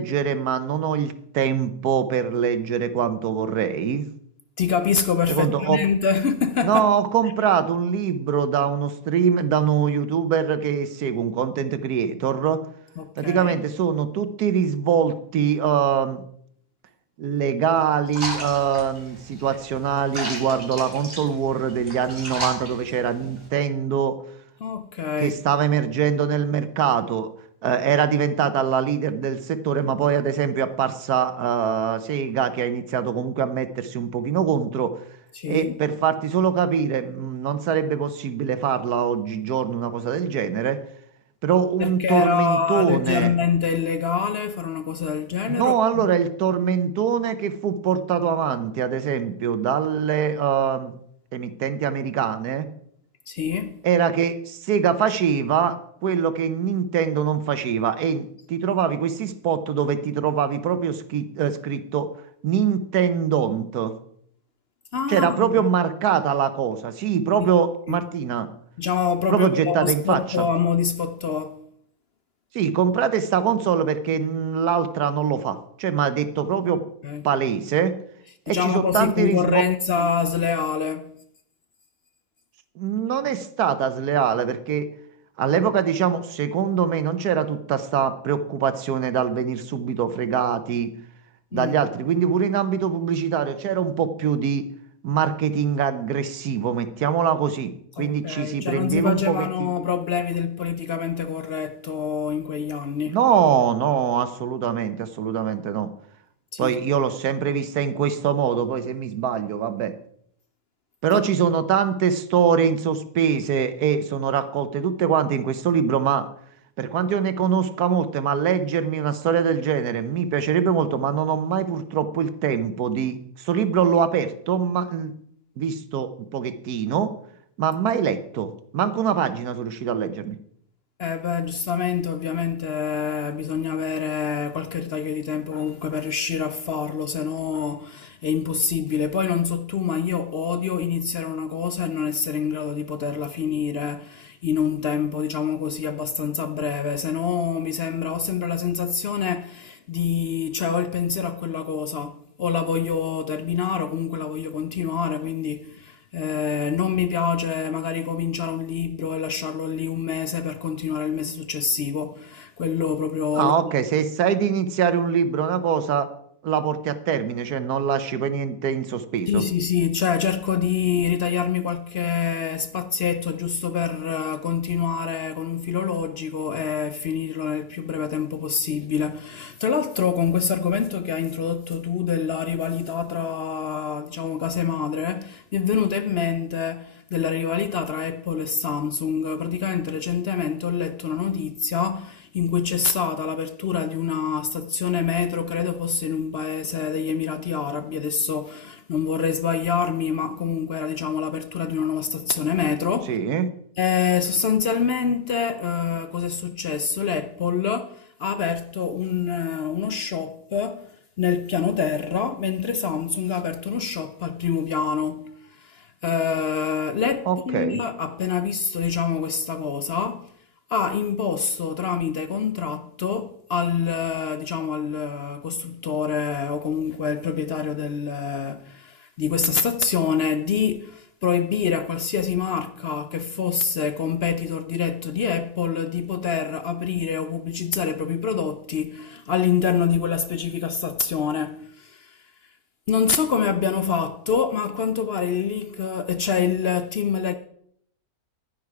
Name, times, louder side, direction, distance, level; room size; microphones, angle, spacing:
voice 1, 0.0-4.0 5.3-5.8 6.6-12.6 13.2-16.2 17.2-24.2 25.2-27.3 27.6-34.9 35.5-40.8 41.4-43.3 45.5-50.9 51.3-52.7 53.8-62.1 62.4-63.9 65.1-68.5 69.3-70.4 72.5-76.8 77.2-77.9 78.5-79.6 80.0-80.1 82.8-84.9 85.4-90.9 91.5-94.7 95.0-97.7 98.0-99.7 103.1-105.9 106.6-109.9 111.0-116.3 116.8-125.1 125.6-127.1 127.6-130.4 163.3-166.1 166.4-169.4 203.1-203.5 217.3-217.8, right 8 dB, 85° right, 1.3 m, -23 dB
voice 2, 4.6-6.9 13.0-13.5 24.6-25.4 35.3-35.7 41.8-46.1 53.3-53.8 64.9-65.7 67.9-68.0 68.8-71.6 77.0-77.3 78.5-81.1 91.5-91.7 98.0-103.2 106.5-107.0 131.0-163.5 169.3-203.2 203.8-220.3 220.7-242.2 242.9-247.3, left 7 dB, 60° left, 0.6 m, -26 dB
sound 1, 18.1-23.5, right 1 dB, 35° right, 4.2 m, -34 dB
10.5 x 9.9 x 4.7 m
omnidirectional pair, 1.6 m